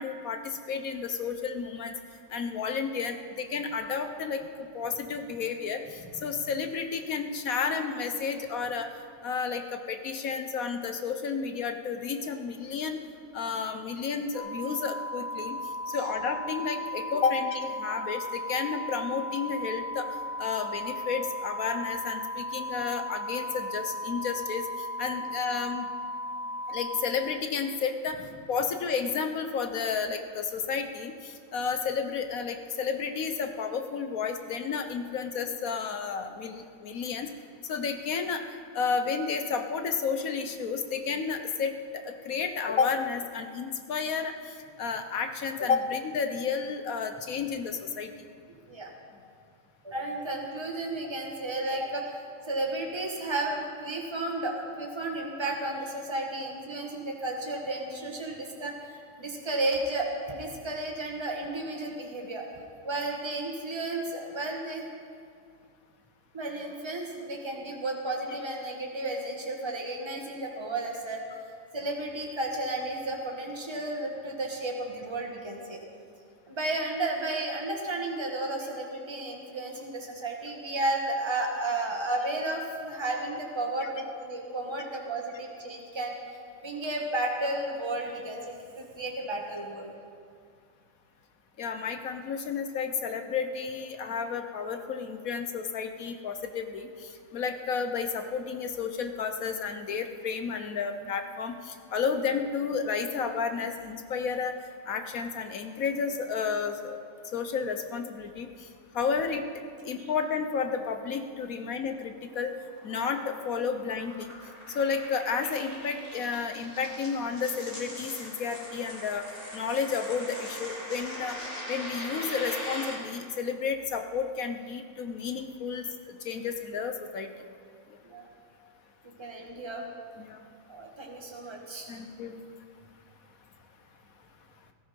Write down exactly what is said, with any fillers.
to participate in the social movements and volunteer, they can adopt like positive behavior. So celebrity can share a message or a, uh, like a petitions on the social media to reach a million uh, millions of views uh, quickly. So adopting like eco-friendly habits, they can promoting the health uh, benefits awareness and speaking uh, against the just injustice. And um, like celebrity can set a positive example for the like the society. Uh, celebra- uh, like celebrity is a powerful voice then uh, influences uh, mil- millions. So they can uh, when they support the social issues, they can set uh, create awareness and inspire uh, actions and bring the real uh, change in the society. Yeah. And in conclusion, we can say like uh, celebrities have profound, profound impact on the society, influencing the culture and social disca- discourage, discourage and uh, individual behavior. While they influence, while they while influence, they can be both positive and negative, essential for recognizing the power of ce- celebrity culture and its the potential to the shape of the world. We can say. By, under, by understanding the role of celebrity in influencing the society, we are uh, uh, aware of having the power to pro- promote the positive change, can bring a better world, we can say, to create a better world. Yeah, my conclusion is like celebrity have a powerful influence society positively, like uh, by supporting a social causes and their frame and uh, platform allow them to raise awareness, inspire uh, actions, and encourages uh, so- social responsibility. However, it important for the public to remain a critical, not follow blindly. So like uh, as a impact uh, impacting on the celebrity sincerity and uh, knowledge about the issue. When uh, when we use responsibly, celebrate support can lead to meaningful s- changes in the society. Yeah. Yeah, we can end here. Yeah. Uh, thank you so much. Thank you.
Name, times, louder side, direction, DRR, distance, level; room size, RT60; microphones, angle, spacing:
voice 1, 0.0-1.9 2.3-8.9 9.2-13.0 13.3-15.6 15.9-20.1 20.4-24.6 25.0-25.9 26.7-28.2 28.5-37.3 37.7-38.4 38.7-41.7 42.0-48.1 83.8-83.9 91.6-104.6 104.9-107.0 107.3-108.5 108.9-109.4 109.8-112.5 112.8-114.3 114.7-119.2 119.5-121.4 121.7-127.3 130.2-130.4 131.9-132.4, left 5 dB, 85° left, 7 dB, 1.5 m, -31 dB
sound 1, 14.3-26.9, left 1 dB, 15° left, 4.8 m, -36 dB
voice 2, 49.8-52.2 52.5-62.5 62.8-64.9 66.3-71.2 71.7-75.8 76.5-86.2 86.6-89.9 110.0-110.1 128.0-128.3 129.2-129.9 130.7-132.0, right 2 dB, 20° right, -1 dB, 1.8 m, -33 dB
sound 2, 112.2-123.0, left 1 dB, 40° left, 3.4 m, -41 dB
18.0 x 13.5 x 5.4 m, 2.2 s
omnidirectional pair, 1.4 m